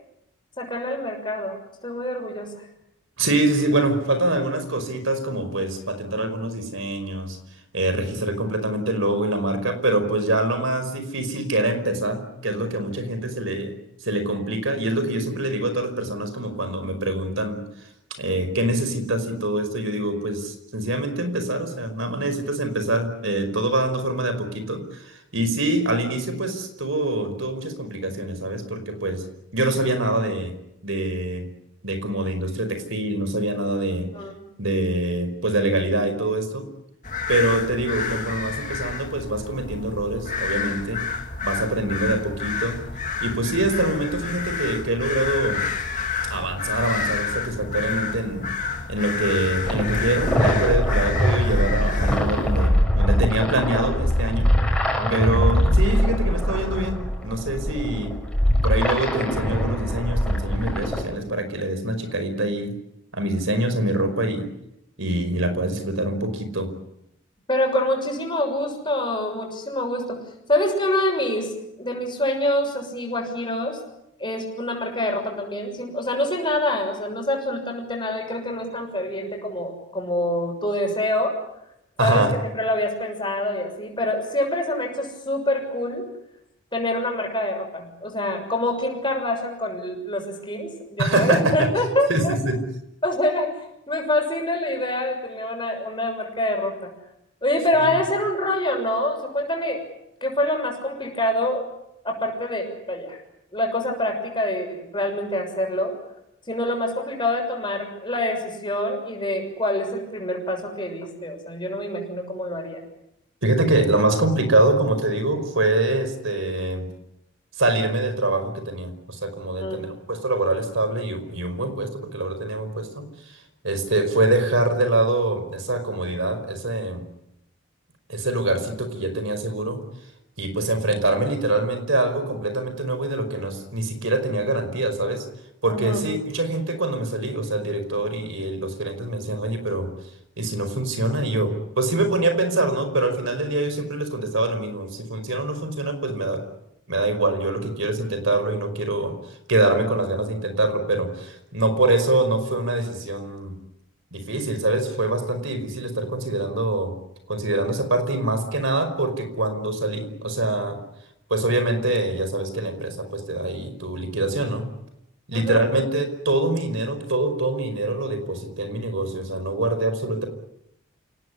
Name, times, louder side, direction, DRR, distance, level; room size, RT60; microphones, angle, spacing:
voice 1, 0.6-1.6 1.8-2.7 34.1-34.3 55.0-55.4 67.5-70.2 70.5-73.8 74.2-81.4 82.0-86.1 86.7-92.4 93.0-93.5 93.9-96.9 97.4-99.8 100.2-101.7 102.0-103.2 103.5-105.9 106.5-112.8 119.6-119.9 135.7-136.1 165.3-165.6, left 1 dB, 25° left, 2 dB, 6.7 m, -26 dB
voice 2, 3.2-7.4 7.7-13.7 14.0-17.6 18.2-25.0 25.3-29.3 29.5-30.5 30.8-31.5 31.8-34.1 34.6-36.6 37.3-41.0 41.4-42.8 43.2-45.6 46.3-48.5 48.9-54.5 55.1-58.1 58.6-62.8 63.1-64.5 65.0-66.7 82.0-82.3 91.0-91.7 92.1-92.6 97.8-97.9 113.4-116.9 117.6-123.1 123.6-127.0 128.1-129.8 130.4-135.2 135.6-139.9 140.4-146.4 146.9-149.1 149.5-153.5 154.1-156.9 157.3-160.8 161.3-164.7 165.3-170.3, right 2 dB, 90° right, 9 dB, 5.3 m, -24 dB
sound 1, 37.0-52.7, left 5 dB, 40° left, 2.3 m, -29 dB
sound 2, 49.6-61.0, equal, 5° left, 6.2 m, -22 dB
28.5 x 18.0 x 10.0 m, 0.83 s
head